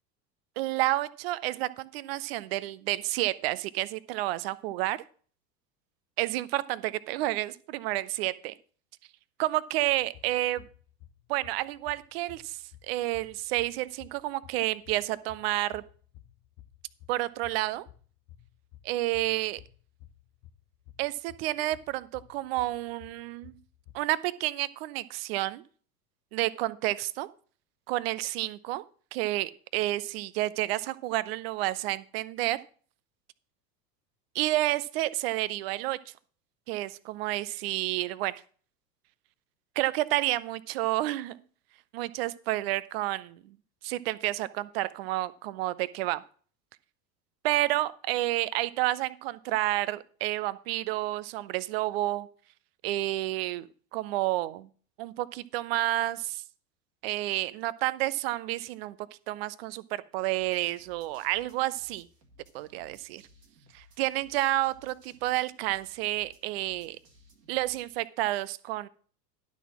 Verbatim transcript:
La ocho es la continuación del, del siete, así que si te lo vas a jugar, es importante que te juegues primero el siete. Como que, eh, bueno, al igual que el, s- el seis y el cinco como que empieza a tomar por otro lado. eh, este tiene de pronto como un, una pequeña conexión de contexto con el cinco que eh, si ya llegas a jugarlo lo vas a entender. Y de este se deriva el ocho, que es como decir, bueno, creo que te haría mucho, mucho spoiler con si te empiezo a contar como, como de qué va. Pero eh, ahí te vas a encontrar eh, vampiros, hombres lobo, eh, como un poquito más, eh, no tan de zombies, sino un poquito más con superpoderes o algo así, te podría decir. Tienen ya otro tipo de alcance eh, los infectados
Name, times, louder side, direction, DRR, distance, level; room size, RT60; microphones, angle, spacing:
voice 1, 0.6-5.0 6.2-8.5 9.4-10.6 11.3-15.8 17.1-17.8 18.8-19.6 21.0-23.6 23.9-25.6 26.3-27.3 27.9-28.8 29.1-32.6 34.3-36.1 36.7-38.3 39.8-41.4 41.9-43.6 43.8-46.2 47.4-52.3 52.8-54.7 55.0-56.4 57.0-59.0 59.3-62.1 62.5-63.2 63.7-67.0 67.5-68.9, right 17 dB, 40° right, 18 dB, 0.5 m, -30 dB
sound 1, 9.8-24.0, left 12 dB, 30° left, 0.5 m, -55 dB
sound 2, 60.3-68.0, equal, 75° right, 1.6 m, -60 dB
11.5 x 4.1 x 7.4 m, 0.44 s
figure-of-eight pair, 85°, 49 cm